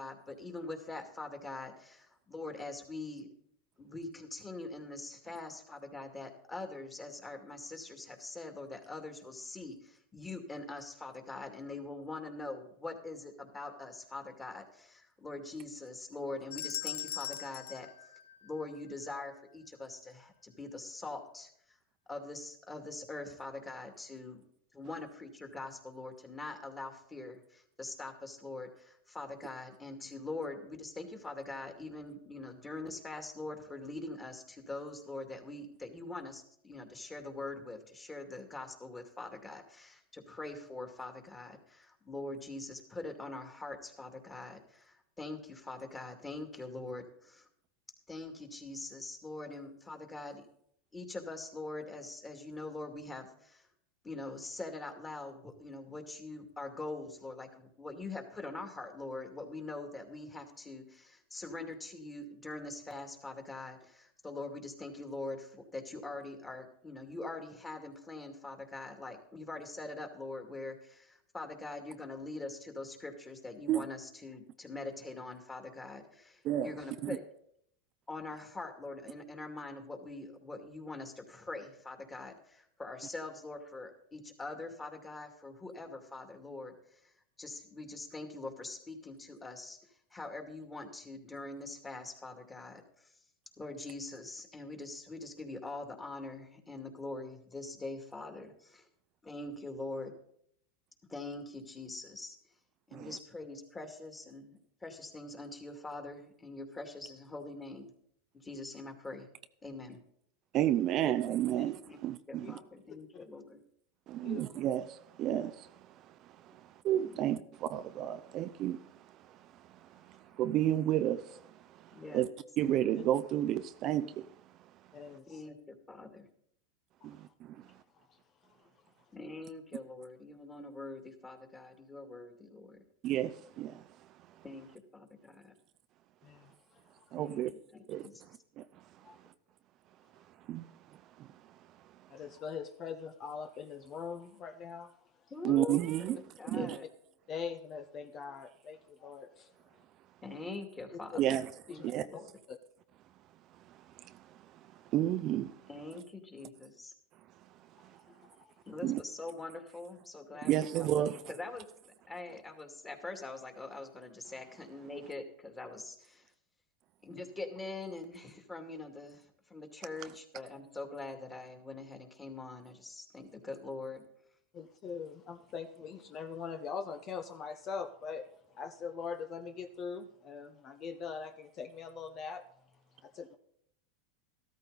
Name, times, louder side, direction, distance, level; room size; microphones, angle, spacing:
voice 1, 0.0-3.3 3.8-18.1 18.4-21.8 22.1-24.4 24.7-47.5 48.1-50.5 50.9-53.7 54.0-77.2 78.1-87.1 87.4-89.8 90.1-93.1 93.6-98.9 99.2-100.1 101.1-102.4 102.9-107.9 108.3-109.3 109.6-110.0 111.8-112.0 112.3-113.6 117.1-117.2 121.9-122.3 125.3-126.3 129.1-132.8 134.4-134.7 134.9-135.5 137.2-137.4 137.7-138.2 145.3-146.8 150.2-151.2 151.7-152.3 155.7-156.9 158.7-166.2 167.0-174.1, left 2 dB, 15° left, 2.4 m, -43 dB
sound 1, 16.5-18.9, left 11 dB, 75° left, 0.9 m, -40 dB
voice 2, 110.5-112.6 114.1-119.4 119.8-122.3 122.6-124.3 127.0-127.7 133.0-133.8 137.1-137.5 137.9-138.1 138.6-138.7 140.5-141.3 145.4-146.2 146.5-146.8 151.2-151.5 151.8-152.0 153.7-154.4 154.8-155.5 157.8-158.0 158.8-159.0 160.4-161.2, right 12 dB, 45° right, 0.6 m, -32 dB
voice 3, 114.2-114.6 124.9-125.4 127.0-127.1 128.0-128.2 128.4-128.7 136.2-137.2 139.0-139.2 142.1-145.3 146.6-146.7 147.3-149.8 151.1-151.2 151.7-152.2 152.5-152.6 157.7-158.6 174.5-182.4 183.0-183.4, left 6 dB, 35° left, 1.0 m, -43 dB
13.5 x 13.5 x 4.0 m
supercardioid pair, 115°, 0 cm